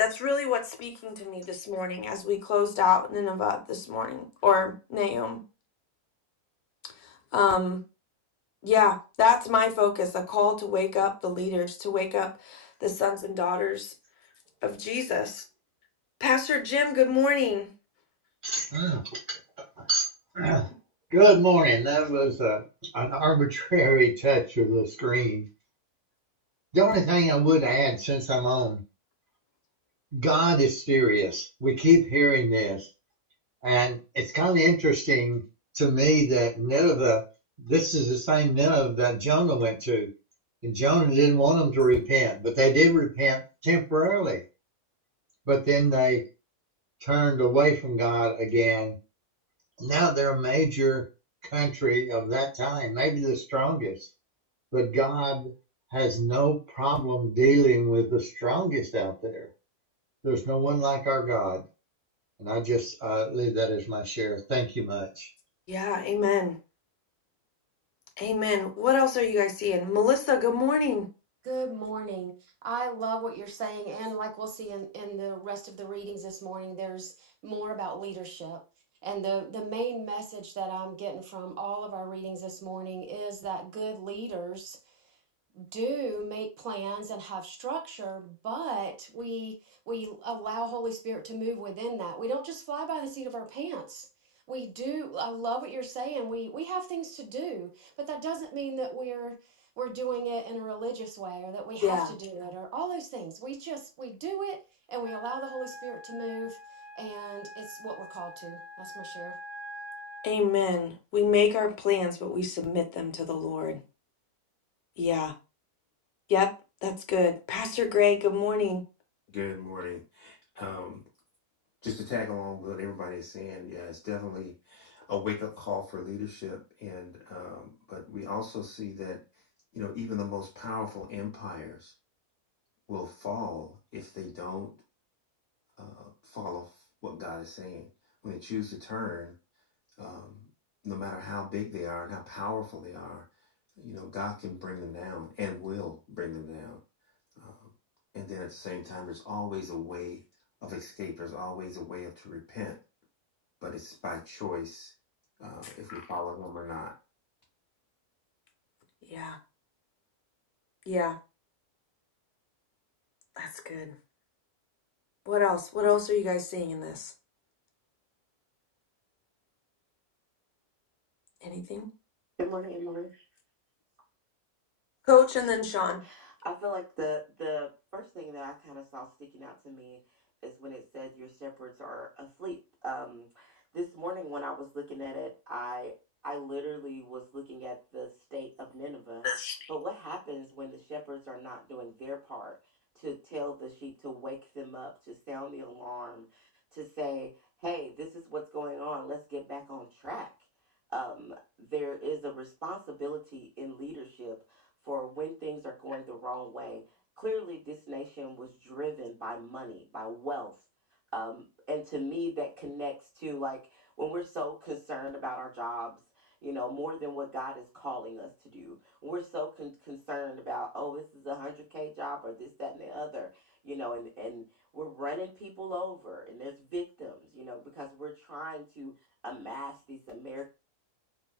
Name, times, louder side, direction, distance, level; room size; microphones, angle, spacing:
voice 1, 0.0-5.4 7.3-7.8 8.6-13.9 14.6-15.4 16.2-17.7 65.7-66.6 68.2-71.1 101.8-102.1 110.2-113.8 115.0-115.3 116.3-116.5 116.8-118.8 155.9-156.0 159.1-159.4 160.9-161.2 163.4-163.9 165.3-167.1 171.4-171.9 175.1-176.0 189.2-189.5, left 7 dB, 80° left, 1.1 m, -26 dB
voice 2, 18.4-19.0 19.3-19.4 19.9-20.1 20.3-20.7 21.1-22.6 22.9-25.4 26.7-28.8 30.1-32.9 33.6-35.4 35.7-37.2 37.6-40.1 40.6-44.4 45.5-46.2 47.0-48.9 49.8-51.0 51.5-53.9 54.7-55.5 55.9-59.5 60.2-61.6 62.4-65.3, right 2 dB, 40° right, 1.0 m, -24 dB
voice 3, 71.4-72.4 72.6-78.6 79.0-84.8 85.5-94.1 94.5-99.4 99.8-104.6 104.9-106.6 107.0-109.4, right 4 dB, 75° right, 1.0 m, -35 dB
Wind instrument woodwind instrument, 105.0-110.4, left 1 dB, ahead, 0.5 m, -44 dB
voice 4, 119.3-121.0 121.8-129.2 129.7-131.9 132.9-134.8 135.8-137.9 138.2-139.3 140.0-140.5 140.8-143.2 143.8-146.8 147.4-147.7 148.1-150.2 150.6-152.8 153.6-154.9 155.4-157.0, left 6 dB, 65° left, 0.6 m, -37 dB
voice 5, 172.4-173.2 176.0-179.1 179.3-180.0 180.4-185.9 186.2-189.2 189.7-192.6 193.0-197.3 197.6-200.3 200.9-206.8 207.2-210.5 211.1-224.4 224.7-228.9 229.2-230.5, equal, 55° right, 0.6 m, -38 dB
2.6 x 2.2 x 2.2 m
omnidirectional pair, 1.6 m